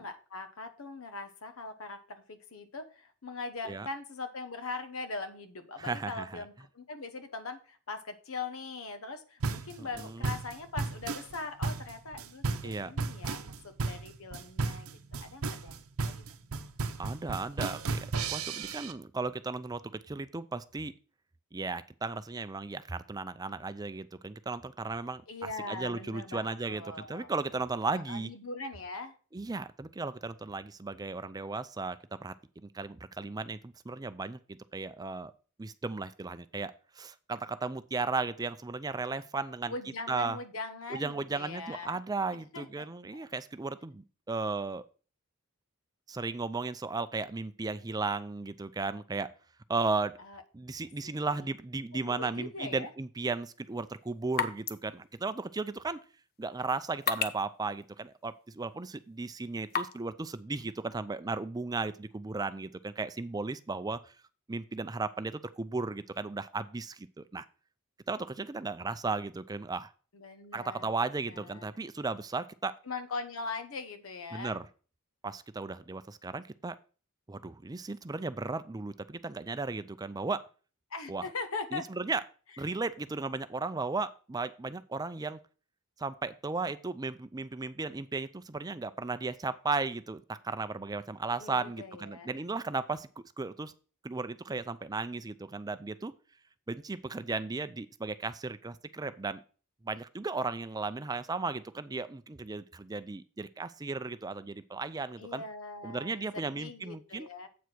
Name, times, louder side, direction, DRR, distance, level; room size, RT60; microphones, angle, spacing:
voice 1, 0.0-16.2 25.3-27.3 27.9-29.2 39.7-42.0 42.3-42.9 43.2-43.3 50.2-50.4 51.0-51.5 51.9-52.9 70.1-70.9 71.3-71.7 72.9-74.6 80.9-81.9 82.6-82.8 91.4-92.4 105.2-107.5, left 3 dB, 70° left, 8 dB, 1.0 m, -41 dB
voice 2, 5.8-6.4 9.8-10.4 12.6-12.9 17.0-20.9 21.5-25.2 25.7-28.3 29.3-35.3 35.6-39.7 40.1-40.4 40.9-44.8 46.1-49.3 49.7-50.2 50.5-56.0 56.4-64.1 64.5-67.5 68.1-69.9 70.5-72.8 74.3-74.7 75.2-76.8 77.3-80.5 81.1-81.2 81.7-82.2 82.6-85.4 86.0-93.7 94.0-96.1 96.7-99.4 99.8-105.4 105.8-107.3, right 3 dB, 20° right, 13 dB, 0.4 m, -35 dB
sound 1, 9.4-18.9, right 4 dB, 80° right, 0.7 m, -34 dB
sound 2, 53.3-60.1, left 6 dB, 45° left, 0.7 m, -39 dB
8.1 x 4.8 x 5.9 m, 0.38 s
head